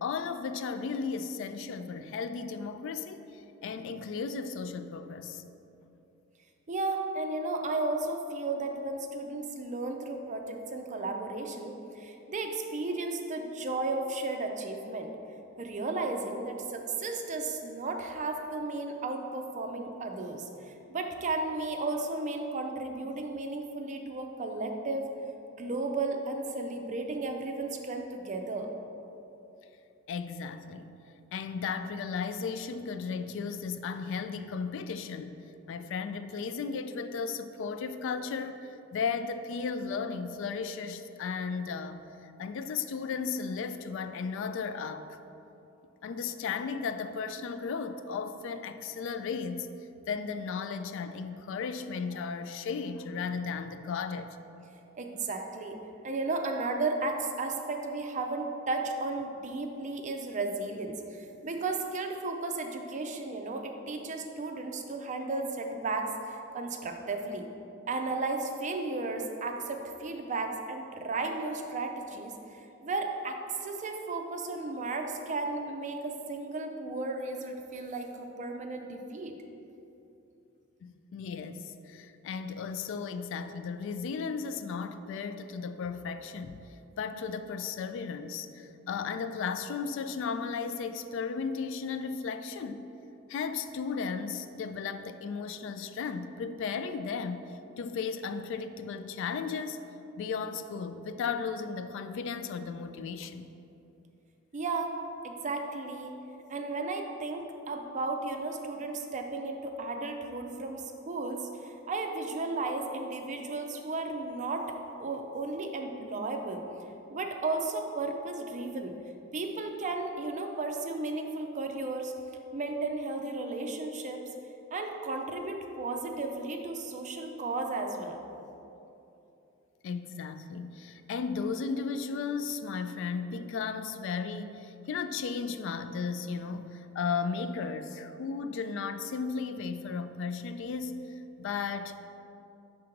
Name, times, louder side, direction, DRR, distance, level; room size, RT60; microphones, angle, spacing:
voice 1, 0.0-5.4 30.1-30.9 31.3-35.4 35.7-45.2 46.0-49.7 50.1-54.4 80.8-86.6 87.0-92.9 93.3-97.5 97.8-99.8 100.2-103.5 129.8-141.1 141.4-142.0, left 5 dB, 65° left, 10 dB, 0.3 m, -35 dB
voice 2, 6.7-15.1 15.6-25.1 25.5-28.7 55.0-55.8 56.0-67.5 67.9-79.3 104.5-104.9 105.2-106.1 106.5-114.7 115.0-116.6 117.1-119.0 119.3-122.1 122.5-124.2 124.7-128.2, right 3 dB, 35° right, 4 dB, 0.5 m, -34 dB
5.1 x 3.7 x 5.8 m, 2.8 s
head